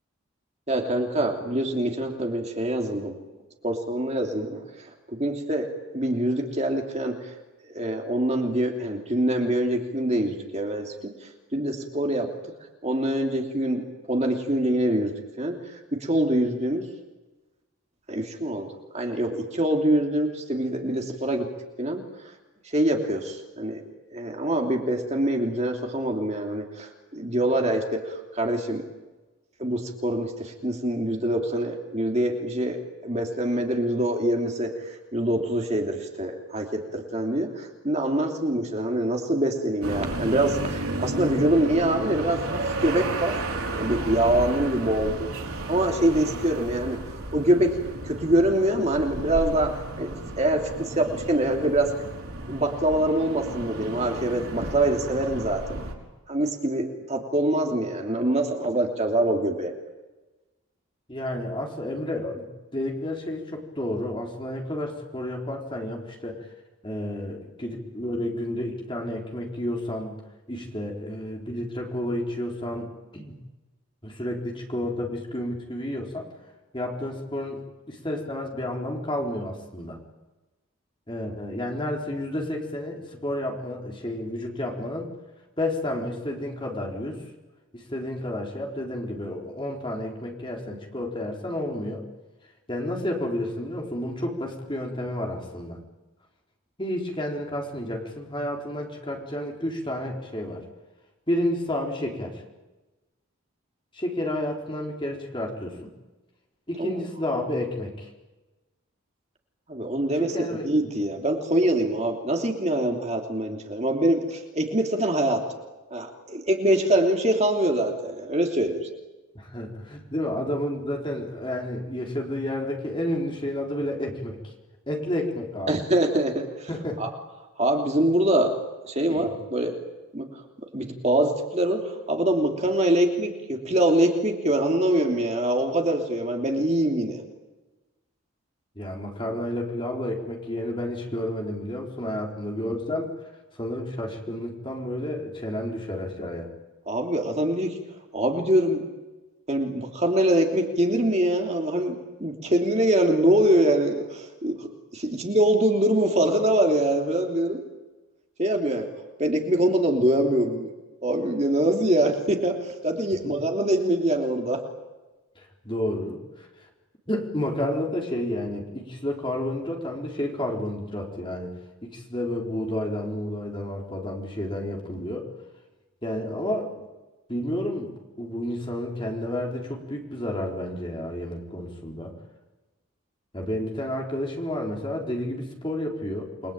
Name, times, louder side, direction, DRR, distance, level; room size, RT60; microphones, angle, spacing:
voice 1, 0.7-3.1 3.6-4.6 5.2-7.3 7.7-10.9 11.5-12.3 12.8-13.8 14.1-16.8 18.1-18.7 18.9-21.5 21.8-22.0 22.6-23.8 24.1-28.8 29.6-32.8 33.0-43.4 43.7-45.1 45.7-47.0 47.3-47.7 48.0-51.9 52.5-55.8 56.3-59.7 106.8-107.1 109.7-110.3 110.6-115.4 115.9-118.9 125.7-126.7 127.0-127.1 127.6-128.5 128.8-129.7 130.1-130.2 130.7-137.2 146.9-147.8 148.1-148.8 149.5-151.9 152.2-154.7 154.9-157.6 158.4-158.9 159.2-160.7 161.0-164.6, right 1 dB, 30° right, 2 dB, 3.1 m, -24 dB
sound 1, 39.8-55.9, right 2 dB, 90° right, 5.6 m, -33 dB
voice 2, 61.1-62.4 62.7-66.5 66.8-70.1 70.5-73.4 74.0-76.3 76.7-80.0 81.1-85.1 85.6-87.2 87.7-92.0 92.7-95.8 96.8-100.6 101.3-102.4 103.9-105.9 106.7-108.1 110.2-110.7 119.3-124.5 124.9-125.8 126.7-127.0 129.1-129.3 138.8-143.1 143.5-146.5 163.2-163.3 165.4-166.5 167.1-175.3 176.0-176.8 177.3-182.1 183.3-186.5, left 1 dB, 25° left, 1 dB, 4.3 m, -31 dB
29.5 x 22.5 x 8.9 m, 1.1 s
head